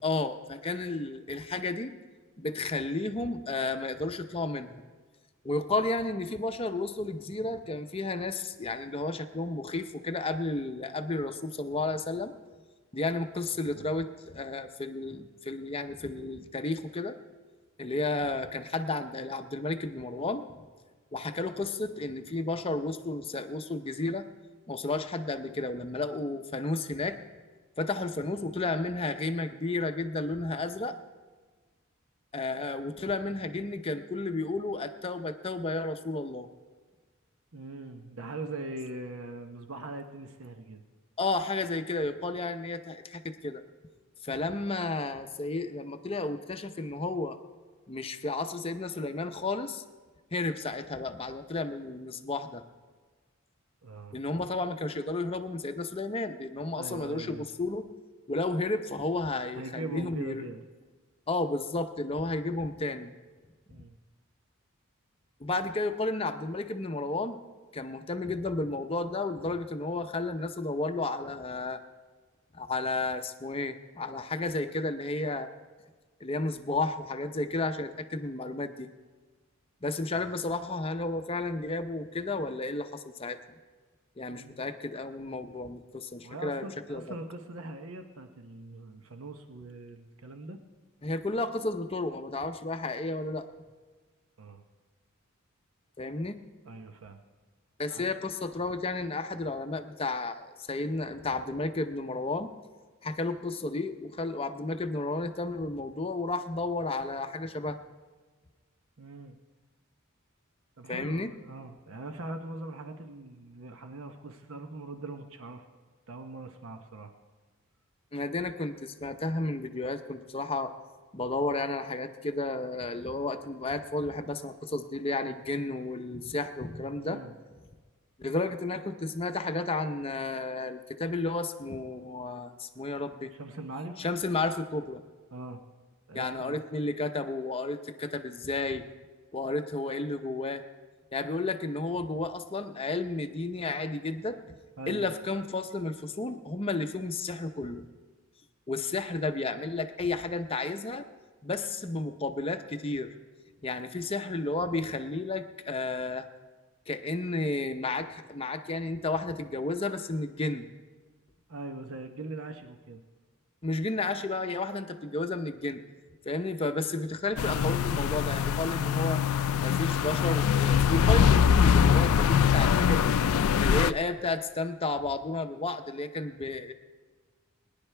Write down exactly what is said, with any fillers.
اه فكان ال- الحاجه دي بتخليهم آه، ما يقدروش يطلعوا منها. ويقال يعني ان في بشر وصلوا لجزيره كان فيها ناس يعني اللي هو شكلهم مخيف وكده قبل ال- قبل الرسول صلى الله عليه وسلم. دي يعني من القصص اللي اتراوت آه، في ال في ال يعني في التاريخ وكده. اللي هي كان حد عند عبد الملك بن مروان وحكى له قصه ان في بشر وصلوا وصلوا الجزيره ما وصلهاش حد قبل كده، ولما لقوا فانوس هناك فتحوا الفانوس وطلع منها غيمه كبيره جدا لونها ازرق. آه، وطلع منها جن كان كل بيقولوا التوبة التوبة يا رسول الله. امم ده حاجه زي مصباح علاء الدين السحري كده. اه حاجة زي كده، يقال يعني ان هي اتحكت كده. فلما سي... لما طلع واكتشف ان هو مش في عصر سيدنا سليمان خالص، هرب ساعتها بقى بعد ما طلع من المصباح ده. اه. لان هم طبعا ما كانوش يقدروا يهربوا من سيدنا سليمان لان هم اصلا ما ايوه يقدروش ايوه. يبصوا له. ولو هرب فهو هيجيبهم هيخليهم كده ير... كده. اه بالظبط اللي هو هيجيبهم تاني. مم. وبعد كده يقال ان عبد الملك بن مروان كان مهتم جدا بالموضوع ده، ولدرجه ان هو خلى الناس تدور له على على اسمه ايه، على حاجه زي كده اللي هي اللي هي مصباح وحاجات زي كده عشان يتاكد من المعلومات دي. بس مش عارف بصراحه هل هو فعلا جابه كده ولا ايه اللي حصل ساعتها. يعني مش متاكد قوي من الموضوع من القصه، مش وهي فاكرها بشكل اصلا اصلا دقيق. القصه دي حقيقيه بتاعت الفانوس والكلام ده؟ هي كلها قصص بطرق ما تعرفش بقى حقيقيه ولا لا. اه. فاهمني. ايوه فعلا. بس هي قصة اتراوت يعني إن أحد العلماء بتاع سيدنا بتاع عبد الملك بن مروان حكى له القصة دي، وخل... وعبد الملك بن مروان اهتم بالموضوع وراح دور على حاجة شبهها. امم طب حلو. فاهمني؟ اه يعني انا فعلا معظم الحاجات اللي حاليا في قصه تعرف المرات دي أنا ما كنتش اعرفها، كنت اول مره اسمعها بصراحه. أنا دي أنا كنت سمعتها من فيديوهات، كنت بصراحة بدور يعني على حاجات كده اللي هو وقت ما ببقى قاعد فاضي بحب أسمع القصص دي اللي يعني الجن والسحر والكلام ده. امم لدرجة إن أنا كنت سمعت حاجات عن آه، الكتاب اللي هو اسمه آه، اسمه إيه يا ربي؟ شمس المعارف. شمس المعارف الكبرى. اه. يعني قريت مين اللي كتبه وقريت اتكتب ازاي وقريت هو ايه اللي جواه. يعني بيقول لك ان هو جواه اصلا علم ديني عادي جدا، الا ايوه. في كام فصل من الفصول هم اللي فيهم السحر كله. والسحر ده بيعمل لك اي حاجة انت عايزها بس بمقابلات كتير. يعني في سحر اللي هو بيخلي لك آه كأن معاك معاك يعني انت واحدة تتجوزها بس من الجن. ايوه زي الجن العاشق وكده. مش جن عاشي بقى، هي واحده انت بتتجوزها من الجن. فاهمني. فبس بتختلف الاقاويل في الموضوع ده، يعني بيقال ان هو مفيش بشر. بيقال ان في ايات كتير بتاعت كده اللي هي الايه بتاعت استمتع بعضنا ببعض اللي هي كانت ب...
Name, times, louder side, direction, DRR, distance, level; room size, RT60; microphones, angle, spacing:
voice 1, 0.0-1.9 2.4-4.8 5.4-12.3 12.9-17.2 17.8-20.5 21.1-24.3 24.7-27.2 27.8-31.0 32.3-36.5 41.2-43.6 44.2-47.4 47.9-49.8 50.3-52.6 54.1-57.9 58.3-60.4 61.3-63.1 65.4-67.4 67.7-71.8 72.5-75.5 76.2-78.9 79.8-83.4 84.2-87.0 91.0-93.5 96.0-96.4 97.8-102.5 103.0-107.8 110.9-111.3 118.1-120.7 121.1-127.2 128.2-133.3 134.0-135.0 136.1-138.8 139.3-140.6 141.1-144.6 144.9-147.8 148.7-151.0 151.4-153.1 153.6-156.3 156.9-160.7 163.6-165.8 166.3-169.2 169.6-173.3 173.6-176.7, left 2 dB, 25° left, 8 dB, 0.6 m, -32 dB
voice 2, 37.5-40.8 53.8-54.2 56.8-57.4 59.6-60.6 63.7-64.0 84.3-84.7 86.2-90.6 94.4-94.6 96.6-97.2 97.9-98.1 109.0-109.4 110.8-115.6 116.1-117.1 127.0-127.3 133.4-134.0 135.3-135.6 136.1-136.6 144.8-145.1 161.5-163.0, right 2 dB, 75° right, 6 dB, 0.9 m, -41 dB
sound 1, 167.4-173.9, left 8 dB, 85° left, 0.3 m, -23 dB
23.0 x 10.5 x 3.3 m, 1.4 s
head